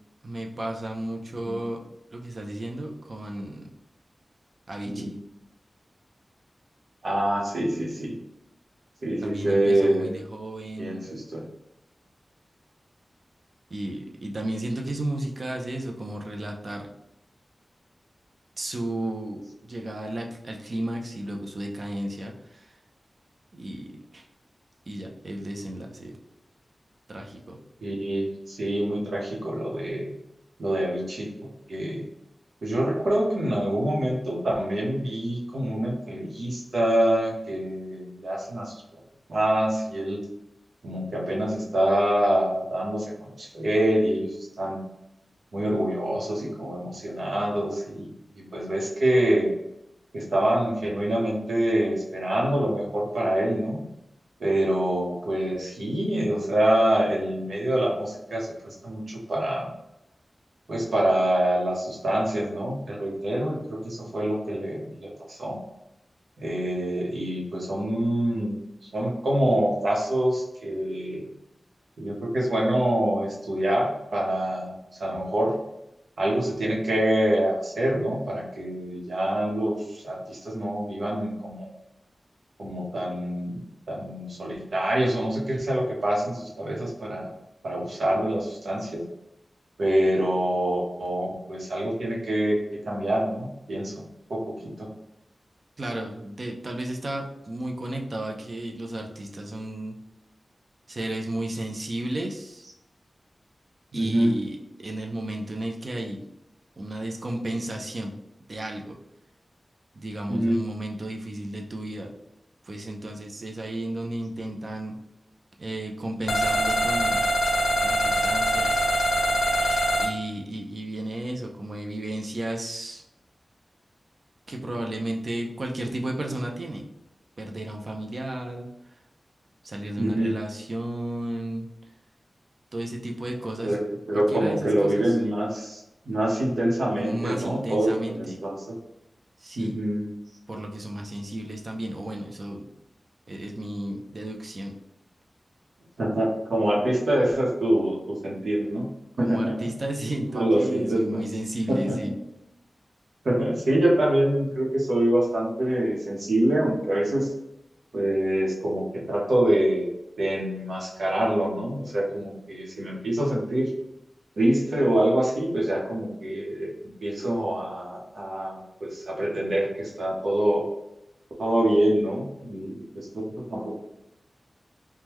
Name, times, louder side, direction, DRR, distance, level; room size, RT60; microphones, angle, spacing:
voice 1, 0.2-1.8 2.1-3.7 4.7-5.1 9.2-11.1 13.7-16.9 18.6-22.7 23.5-24.2 24.9-26.1 27.1-27.6 95.8-100.0 100.9-102.7 103.9-106.2 106.8-108.1 108.5-109.0 109.9-112.1 112.7-115.0 115.6-117.2 117.8-118.9 120.0-123.0 124.5-126.9 127.4-128.7 129.6-131.6 132.7-133.8 134.1-135.2 137.0-138.4 139.4-139.8 140.5-142.7 143.3-144.7 149.2-152.1, right 1 dB, 50° right, 1 dB, 0.5 m, -33 dB
voice 2, 7.0-8.1 9.0-10.0 10.8-11.5 27.8-30.1 30.6-32.0 32.6-38.7 39.3-40.2 40.8-44.8 45.5-48.1 48.4-49.5 50.1-53.8 54.4-59.7 60.7-65.6 66.4-68.6 68.9-71.3 72.0-75.6 76.2-81.7 82.6-83.6 83.9-87.3 87.6-89.0 89.8-92.6 92.8-94.9 103.9-104.3 110.3-110.6 130.0-130.4 133.6-135.8 136.0-138.8 139.6-140.1 146.0-148.9 149.2-149.7 150.3-151.2 151.7-152.2 153.2-157.3 157.9-159.9 160.2-163.7 164.4-170.7 171.4-173.7, right 1 dB, 85° right, -3 dB, 0.9 m, -25 dB
sound 1, 116.3-120.1, right 1 dB, 70° left, 0.5 m, -23 dB
3.6 x 2.2 x 3.0 m, 0.86 s
wide cardioid pair, 110°, 0 cm